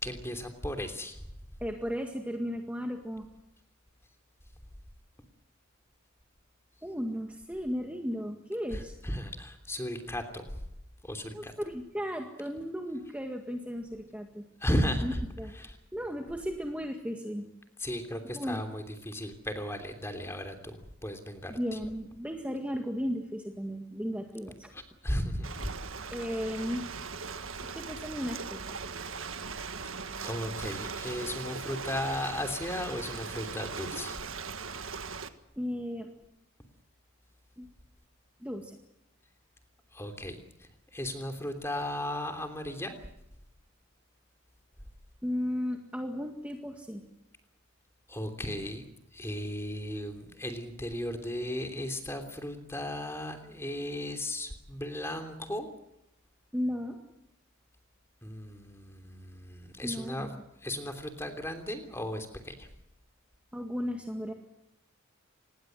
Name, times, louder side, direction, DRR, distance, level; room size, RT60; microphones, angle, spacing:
voice 1, 0.0-1.2 8.7-10.6 11.0-11.5 14.6-15.2 15.5-15.8 17.8-20.8 21.0-21.8 24.7-25.7 30.2-34.2 39.9-43.0 48.1-48.9 49.1-55.7 58.2-62.7, left 1 dB, 10° left, 6 dB, 3.1 m, -35 dB
voice 2, 1.6-3.3 6.8-9.0 11.3-14.5 15.0-15.5 15.9-17.5 18.3-18.6 21.5-24.7 26.1-26.9 27.7-28.8 35.6-36.1 37.6-37.7 38.4-38.8 45.2-47.0 56.5-57.0 59.8-60.3 63.5-64.3, equal, 5° right, 3 dB, 1.9 m, -35 dB
Ocean, 25.4-35.3, right 5 dB, 70° right, 1.7 m, -39 dB
26.5 x 20.5 x 7.8 m, 0.83 s
head